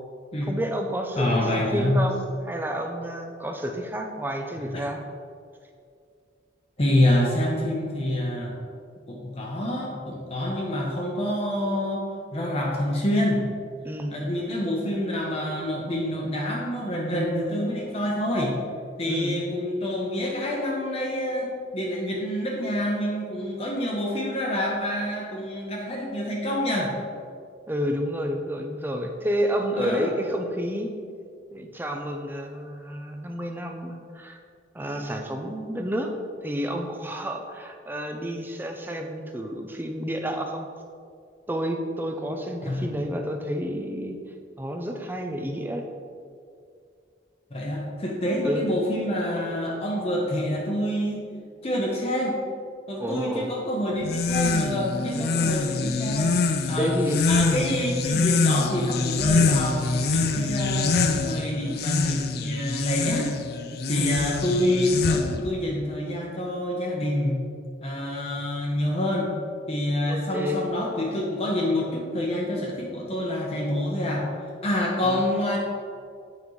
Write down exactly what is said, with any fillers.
Không biết ông có sở thích xem phim Ừm. không? Hay là ông ờ, có sở thích khác ngoài chơi thể thao? Thì à, xem phim thì à, cũng có cũng có nhưng mà không có ra rạp thường xuyên. Ừ. À, những cái bộ phim nào mà nội đình nội đám nó rần rần thì tôi mới đi coi thôi. Ừ. Thì cũng trộm vía cái năm nay à, điện ảnh Việt nước nhà mình cũng có nhiều bộ phim ra rạp và cũng gặt hái được nhiều thành công nha. Ừ, đúng rồi, đúng rồi, đúng rồi. Thế ông ở đấy cái không khí chào mừng uh, năm mươi năm ờ, giải phóng đất nước thì ông có ờ, đi xe- xem thử phim Địa Đạo không? Tôi tôi có xem cái phim đấy và tôi thấy nó rất hay và ý nghĩa. Vậy hả? Thực tế thì cái Ừ. bộ phim mà ông vừa kể là tôi chưa được xem. Còn tôi chưa Ồ, có cơ hội để đi xem nữa, chưa có cơ hội để đi xem. thế À, thì à cái cái dịp đó thì nó cũng rơi vào những cái à, thời điểm mà nghỉ à, lễ á. Thì à, tôi vẫn tôi dành thời gian cho gia đình à, nhiều hơn. Thì à, ok. song song đó thì tôi cũng có dành một chút thời gian cho sở thích của tôi là chạy bộ thôi à. À Ừ. còn ngoài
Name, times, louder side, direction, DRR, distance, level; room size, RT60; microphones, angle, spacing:
voice 1, 0.4-5.0 13.8-14.2 19.1-19.3 27.7-30.9 31.5-34.4 34.7-36.1 36.4-40.7 41.5-44.2 44.6-45.9 48.4-48.7 53.0-53.5 55.0-55.4 56.8-57.2 64.0-64.3 70.1-70.6 75.0-75.3, equal, 10° right, 3 dB, 0.5 m, -30 dB
voice 2, 1.2-2.0 4.7-4.9 6.8-8.5 9.1-13.5 14.1-18.6 19.0-27.0 29.7-30.1 42.6-42.8 47.5-51.3 51.6-52.4 52.9-56.4 56.7-56.9 57.2-63.3 63.9-67.4 67.8-69.3 69.7-74.3 74.6-75.6, left 1 dB, 35° left, -2 dB, 0.8 m, -27 dB
Plaga de mosquitos, 54.0-65.5, left 4 dB, 55° left, 0.4 m, -25 dB
8.4 x 5.2 x 3.2 m, 2.3 s
head